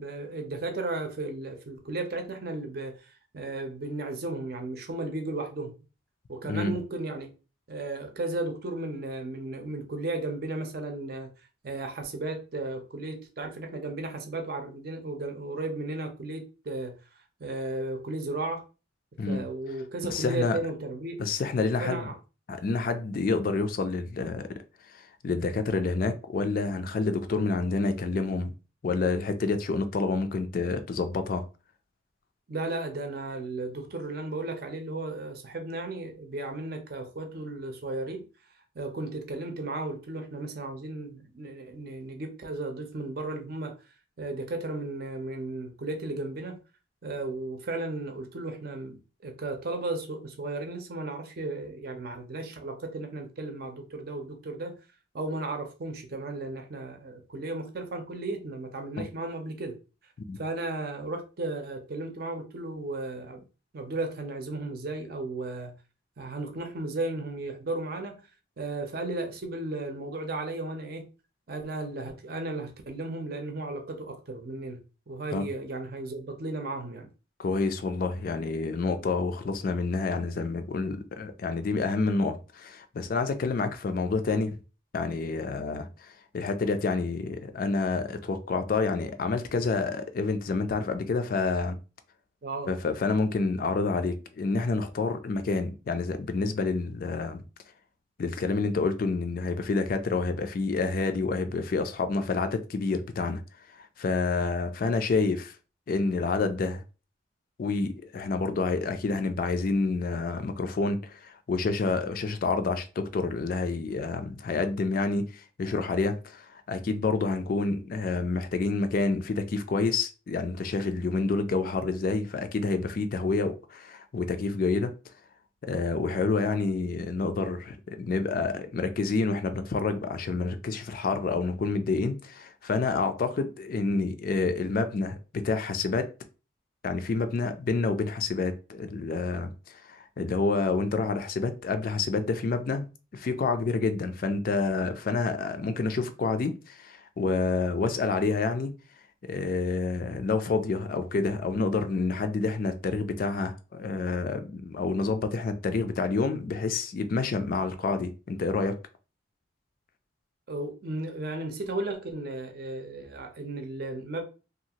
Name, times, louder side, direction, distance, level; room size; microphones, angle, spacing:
voice 1, 0.0-5.7 6.3-7.3 7.7-11.3 11.6-16.9 17.4-18.6 19.3-21.2 21.8-22.1 32.5-38.2 38.7-43.7 44.2-46.6 47.0-54.8 55.1-59.8 60.4-63.4 63.7-65.7 66.2-68.1 68.6-71.0 71.5-74.8 75.1-77.1 92.4-92.7 160.5-164.2, right 2 dB, 55° right, 0.6 m, -35 dB
voice 2, 20.0-20.6 21.2-22.1 22.5-24.6 24.9-28.5 28.8-31.4 60.3-60.4 75.3-75.4 77.4-84.6 84.9-91.8 92.7-97.4 98.2-103.4 103.7-105.6 105.9-106.8 107.6-124.9 125.6-136.1 136.8-142.8 143.1-148.7 149.3-158.8, left 4 dB, 50° left, 0.3 m, -28 dB
2.7 x 2.4 x 2.8 m
head